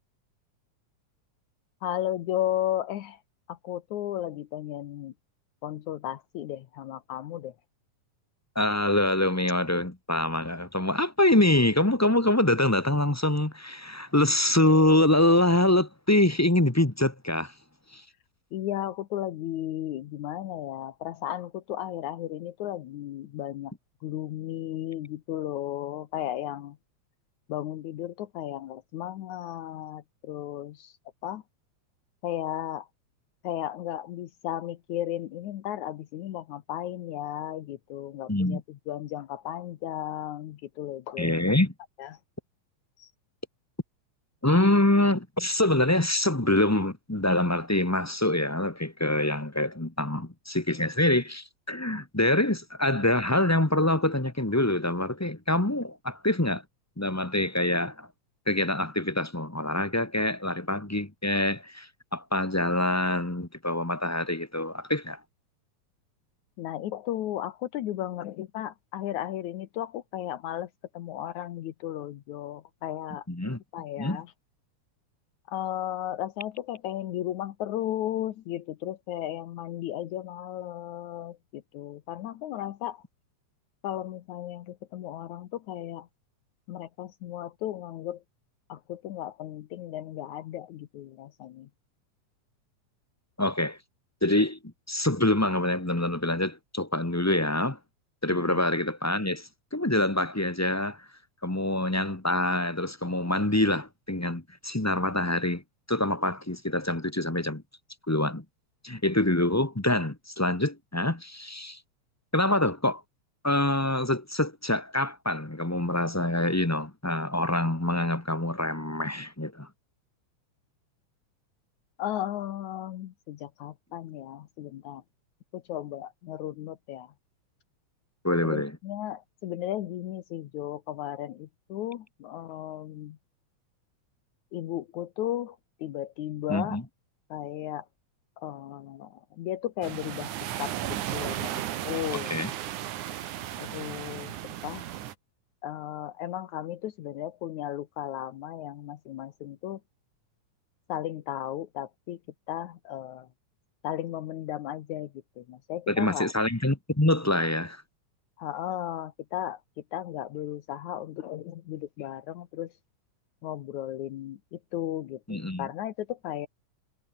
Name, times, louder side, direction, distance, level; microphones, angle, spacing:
voice 1, 1.8-3.2 3.5-5.1 5.6-7.6 18.5-23.7 24.0-26.8 27.5-31.0 31.2-31.4 32.2-32.9 33.4-41.4 42.0-42.2 43.0-43.1 66.6-73.3 73.7-74.3 75.5-83.0 83.8-86.1 86.7-88.2 88.7-91.7 98.3-98.6 122.0-125.0 125.5-127.1 128.4-133.2 134.5-136.8 137.3-137.9 138.4-142.3 143.6-144.3 144.6-144.9 145.6-149.8 150.9-152.2 152.5-153.3 153.8-156.3 158.4-159.6 159.9-162.7 163.4-166.5, left 12 dB, 80° left, 2.5 m, -35 dB
voice 2, 8.5-17.5 17.9-18.0 38.3-38.6 41.2-41.7 44.4-56.6 57.0-58.1 58.5-65.2 73.3-73.6 74.0-74.2 93.4-93.8 94.2-94.6 94.9-97.8 98.2-101.1 101.4-105.6 105.9-107.6 108.1-108.4 108.8-111.8 112.3-113.0 113.4-119.7 128.2-128.8 136.5-136.8 142.3-142.5 155.9-157.8 165.3-165.6, left 1 dB, 20° left, 0.4 m, -25 dB
sound 1, 139.8-145.1, right 11 dB, 90° right, 2.9 m, -35 dB
omnidirectional pair, 3.4 m